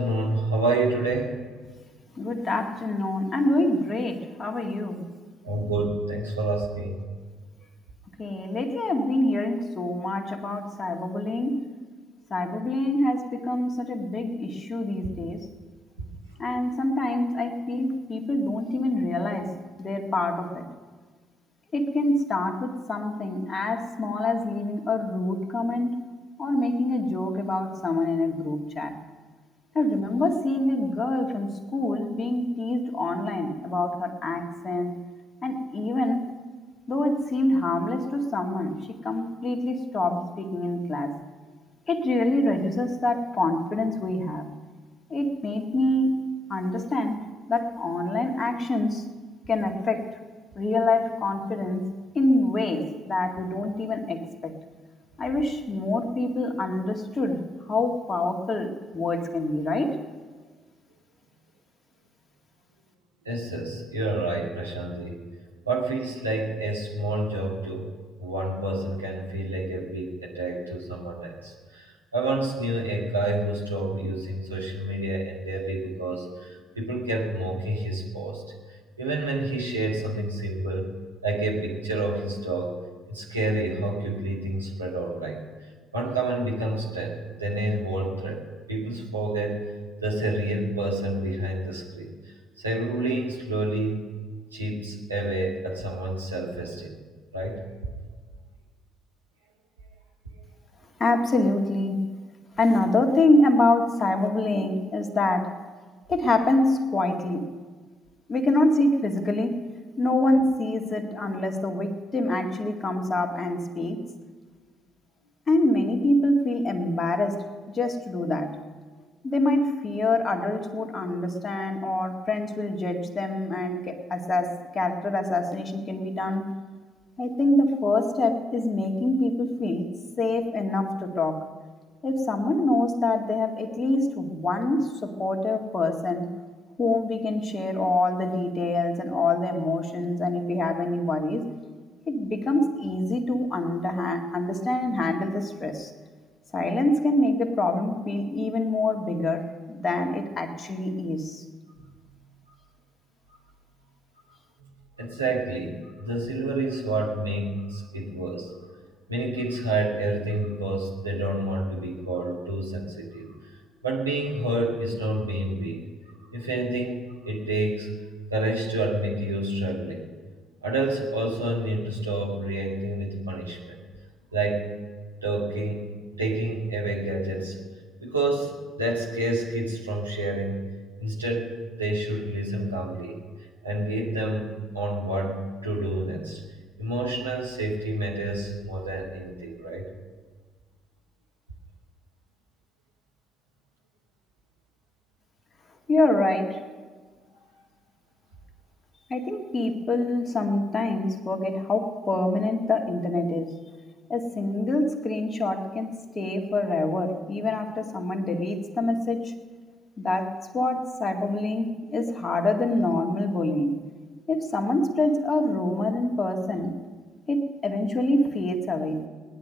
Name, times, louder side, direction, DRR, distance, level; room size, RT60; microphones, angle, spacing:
voice 1, 0.0-1.5 5.4-7.0 14.0-14.1 16.0-16.1 63.3-65.2 65.7-67.8 68.2-71.8 72.1-78.4 79.0-80.9 81.2-82.8 83.1-85.5 85.9-88.4 88.7-89.6 90.0-92.1 92.6-94.1 94.5-97.0 97.3-97.7 117.8-117.9 151.8-151.9 155.0-158.5 159.1-163.3 163.8-165.8 166.3-167.9 168.3-170.0 170.6-173.8 174.3-174.7 175.2-175.9 176.2-177.6 178.0-180.6 181.0-181.5 181.8-183.2 183.6-186.4 186.8-189.9, right 2 dB, 85° right, -2 dB, 1.9 m, -29 dB
voice 2, 2.2-5.1 8.2-11.6 12.3-15.5 16.4-19.5 19.8-20.7 21.7-25.9 26.4-29.0 29.7-34.9 35.4-36.3 36.9-41.2 41.9-44.5 45.1-47.1 47.5-49.0 49.5-50.1 50.6-51.9 52.1-54.5 55.2-60.0 101.0-102.0 102.6-105.5 106.1-107.5 108.3-109.6 110.0-114.0 115.5-117.5 117.7-118.6 119.2-126.5 127.2-129.9 130.2-131.4 132.0-136.3 136.8-141.4 142.1-145.9 146.5-151.4 195.9-196.6 199.1-203.5 204.1-205.9 206.2-209.3 210.0-213.8 214.3-216.7 217.3-219.0, left 2 dB, 35° left, 4 dB, 2.1 m, -26 dB
18.5 x 11.0 x 6.5 m, 1.4 s
figure-of-eight pair, 45°, 0 cm